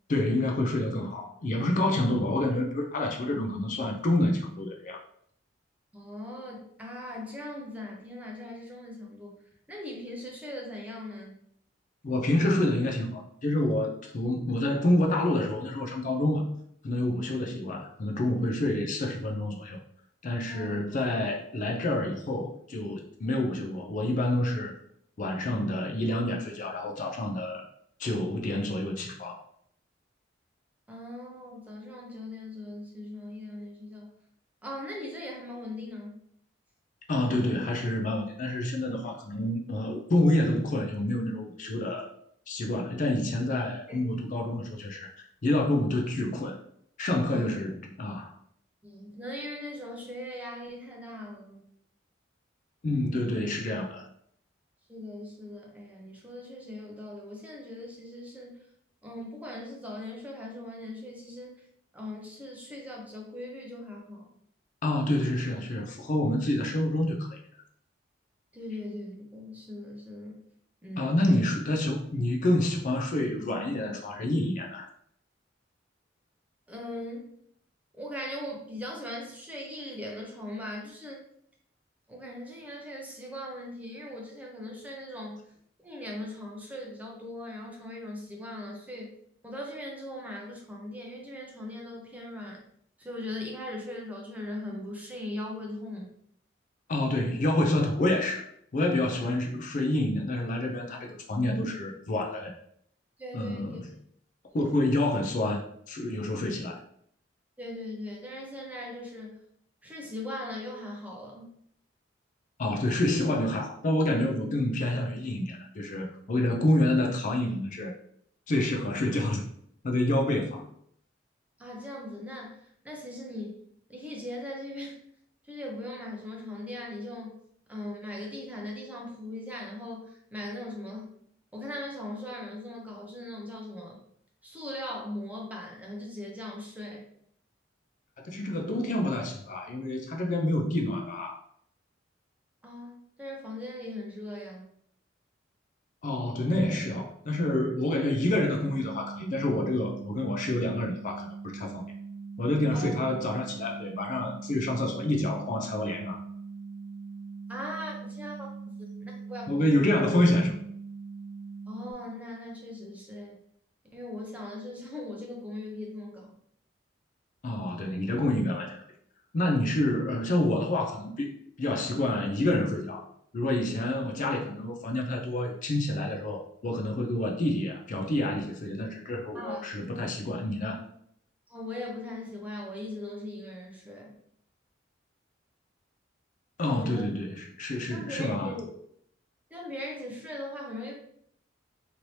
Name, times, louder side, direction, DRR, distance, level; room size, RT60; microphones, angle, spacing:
voice 1, 0.1-5.0 12.0-16.5 16.8-19.8 20.2-24.7 25.2-27.6 28.0-29.4 37.1-42.1 42.5-46.6 47.0-48.3 52.8-54.1 64.8-67.4 71.0-74.9 96.9-98.5 98.7-102.5 103.3-103.8 104.5-106.8 112.6-117.9 118.5-119.4 119.8-120.6 138.2-141.4 146.0-151.8 152.4-156.2 159.5-160.6 167.4-168.8 169.3-173.1 173.3-180.8 186.6-188.6, left 1 dB, 45° left, 2 dB, 0.4 m, -28 dB
voice 2, 5.9-9.4 9.7-11.4 20.5-21.0 30.9-34.1 34.6-36.2 43.9-44.0 47.3-47.5 48.8-51.6 54.9-58.6 59.0-61.6 61.9-64.3 68.5-70.4 70.8-71.4 76.7-77.3 78.0-81.2 82.1-85.4 85.8-89.1 89.4-92.6 93.0-96.1 103.2-103.8 104.5-104.8 107.6-109.4 109.8-111.5 121.6-123.6 123.9-125.0 125.5-127.4 127.7-131.1 131.5-134.0 134.4-137.0 142.6-144.7 152.7-152.9 157.5-158.7 159.0-159.5 161.7-163.4 163.9-166.3 179.3-179.7 181.5-184.1 186.6-187.1 187.9-188.7 189.5-190.9, left 1 dB, 10° right, -1 dB, 0.6 m, -39 dB
sound 1, 148.6-161.9, right 4 dB, 65° right, 1.2 m, -41 dB
2.9 x 2.7 x 3.1 m, 0.67 s
head